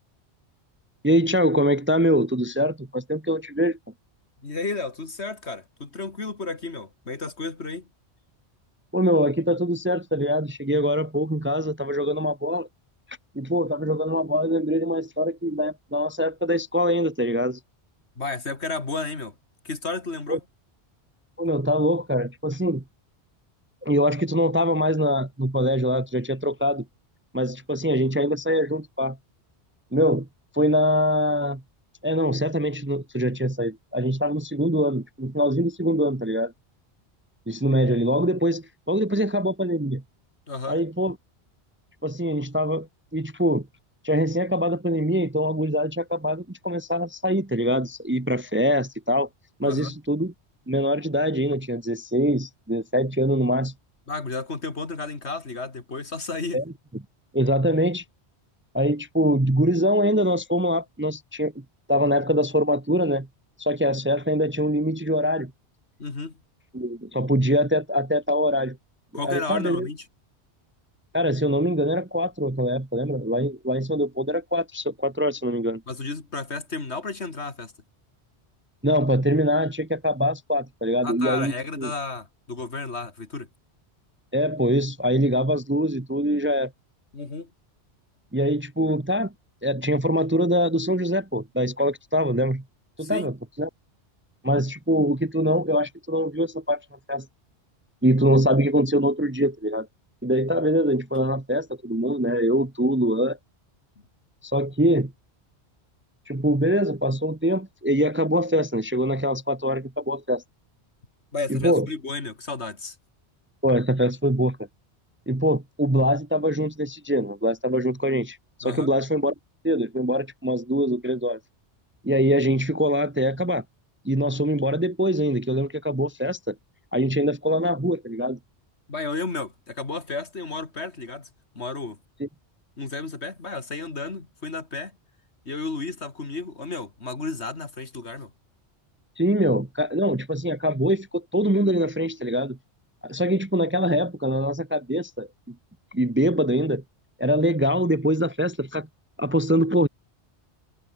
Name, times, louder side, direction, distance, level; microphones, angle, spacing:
voice 1, 1.0-3.8 8.9-12.7 13.3-17.6 20.3-20.4 21.4-22.8 23.8-26.8 27.3-29.2 29.9-30.3 30.5-31.6 32.0-36.5 37.5-40.0 40.7-41.1 42.0-42.9 43.1-43.7 44.0-49.3 49.6-50.3 50.7-53.7 56.5-56.6 57.3-58.0 58.7-61.6 61.9-63.3 63.6-65.5 66.7-68.8 69.1-69.9 71.1-75.8 78.8-81.9 84.3-86.7 88.3-89.3 89.6-92.6 93.0-93.7 94.4-96.8 97.1-97.3 98.0-99.9 100.2-103.4 104.4-105.1 106.3-110.4 111.5-111.9 113.6-114.6 115.3-119.3 119.6-121.4 122.0-123.6 124.0-126.5 126.9-128.4 132.2-132.3 139.2-142.6 143.0-145.5 145.9-146.8 147.2-148.9 149.2-149.9, equal, 10° right, 0.7 m, -23 dB
voice 2, 4.4-7.9 18.2-19.3 19.6-20.4 40.5-40.8 49.6-49.9 54.1-56.6 66.0-66.3 69.1-70.1 75.9-77.7 81.0-83.5 87.1-87.5 93.0-93.3 111.3-113.0 118.6-118.9 128.9-131.3 131.5-132.0 132.8-134.9 135.5-138.3, left 3 dB, 75° left, 2.9 m, -32 dB
omnidirectional pair, 1.1 m